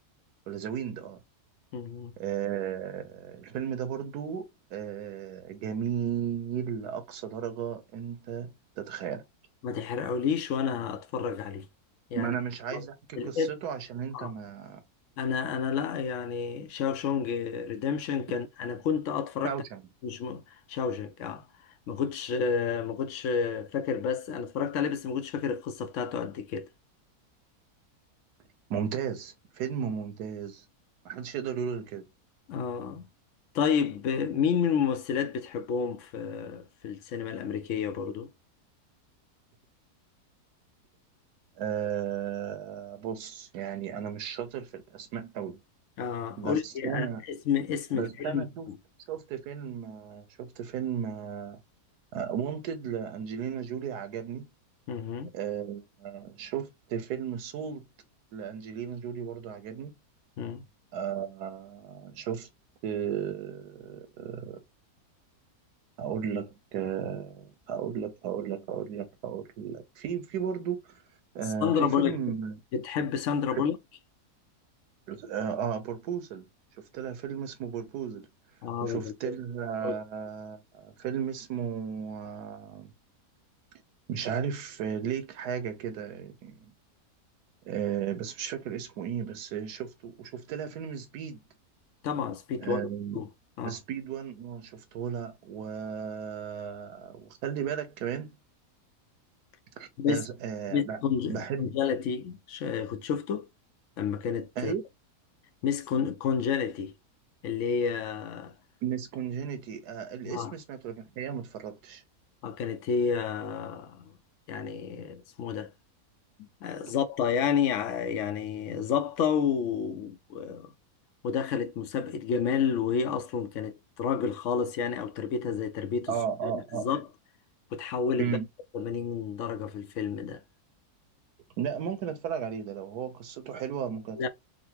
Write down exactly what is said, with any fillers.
ولا ذا ويند، اه. مم. آه، الفيلم ده برضو آه جميل لأقصى درجة انت تتخيل. ما تحرقوليش وانا اتفرج عليه ما انا يعني. مش عايز احكي الاسم. قصته عشان انت آه. ما. انا انا لا يعني شاو شونج ريديمشن كان انا كنت اتفرجت. شاوشنج. مش م... شاوشنج اه. ما كنتش آه، ما كنتش آه، فاكر، بس انا اتفرجت عليه بس ما كنتش فاكر القصة بتاعته قد كده. ممتاز، فيلم ممتاز، محدش يقدر يقول غير كده. اه. طيب مين من الممثلات بتحبهم في في السينما الأمريكية برضو؟ آه بص، يعني انا مش شاطر في الاسماء قوي. اه قول بس لي انا اسم اسم بس انا فيلم. شفت شفت فيلم شفت فيلم وونتد لانجلينا جولي، عجبني. مهم. آه آه، شفت فيلم سولت لانجلينا جولي، برضو عجبني. مم. آه شفت آه آه، هقول لك آه هقول لك هقول لك هقول لك هقول لك في في برضو آه ساندرا في بوليك. فيلم. بتحب ساندرا بوليك؟ اه بوربوزل، شفت لها فيلم اسمه بوربوزل. اه. وشفت لها فيلم اسمه آه مش عارف ليك حاجة كده يعني. آه بس مش فاكر اسمه ايه، بس شفته. وشفت لها فيلم سبيد. طبعا سبيد واحد آه و اتنين. اه. سبيد واحد شفته لها و... وخلي بالك كمان. آه مس آه مس ب- بحب. كونجاليتي كنت شفته لما كانت اهي. مس كونجاليتي اللي هي ميس كونجينيتي، آه الاسم اه سمعته لكن الحقيقة ما اتفرجتش. آه، كانت هي آه، يعني اسمه ده آه، ظابطة يعني ع- يعني ظابطة و... ودخلت مسابقة جمال وهي أصلا كانت راجل خالص يعني، أو تربيتها زي تربية اه الصبيان اه اه. بالظبط. وتحولت بقى مم. ثمانين درجة في الفيلم ده. لا، ممكن اتفرج عليه ده، لو هو قصته حلوة ممكن اتفرج. لا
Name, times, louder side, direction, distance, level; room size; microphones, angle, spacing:
voice 1, 0.5-1.2 2.2-9.2 12.1-14.8 19.4-19.8 28.7-30.6 31.0-32.1 41.6-45.6 46.4-47.2 47.9-48.7 49.1-51.6 52.1-54.5 55.3-57.9 58.3-59.9 60.9-62.5 62.8-64.6 66.0-71.0 71.3-72.6 73.5-73.6 75.1-76.5 76.8-78.3 78.8-82.9 84.1-86.7 87.6-91.4 92.6-93.2 93.6-98.4 99.8-101.0 101.3-101.7 104.6-104.8 108.8-112.0 116.9-117.0 126.1-126.9 128.2-128.5 131.6-134.3, right 8 dB, 90° right, 1.3 m, -35 dB
voice 2, 1.7-2.1 9.6-11.7 12.1-12.3 12.7-12.8 13.2-13.5 14.1-14.3 15.2-19.6 20.0-21.5 21.9-26.7 32.5-33.1 33.5-38.3 46.0-48.8 54.9-55.3 60.4-60.6 71.6-72.2 72.7-73.8 78.6-79.4 79.8-80.0 92.0-92.8 93.1-93.3 93.6-93.8 100.0-100.2 100.7-103.5 104.0-104.7 105.6-106.9 107.4-108.5 110.2-110.5 112.4-114.1 114.5-115.7 116.4-120.7 121.2-126.1 126.4-127.1 127.7-128.4 128.7-130.4 134.1-134.3, left 7 dB, 65° left, 0.8 m, -30 dB
3.8 x 2.1 x 2.9 m
omnidirectional pair, 1.7 m